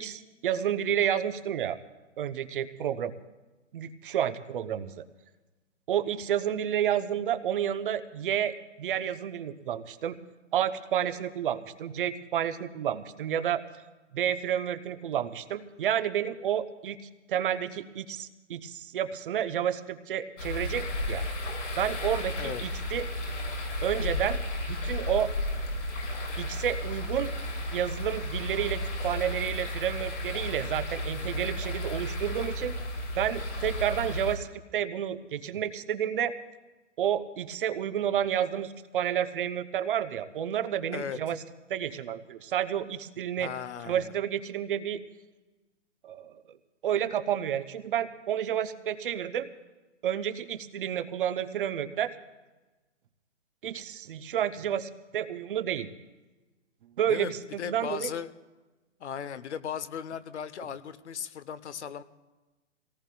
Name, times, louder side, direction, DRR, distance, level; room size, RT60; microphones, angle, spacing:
voice 1, 0.0-1.8 2.2-3.1 3.7-5.0 5.9-10.2 10.5-13.6 14.1-17.0 17.3-21.2 21.8-23.1 23.8-24.4 24.7-25.3 26.4-27.3 27.7-32.7 33.1-34.5 34.7-36.3 37.0-41.4 41.7-43.5 43.8-45.0 46.0-46.6 46.8-49.5 50.0-52.1 53.6-55.9 57.0-58.1, right 10 dB, 45° right, 11 dB, 0.7 m, -30 dB
sound 1, 20.4-34.3, left 1 dB, 85° left, 5.9 m, -33 dB
voice 2, 43.4-44.1 57.1-57.3 57.6-58.3 59.0-62.0, left 8 dB, 65° left, 14 dB, 0.9 m, -36 dB
25.5 x 18.0 x 2.3 m, 1.2 s
hypercardioid pair, 145°, 37 cm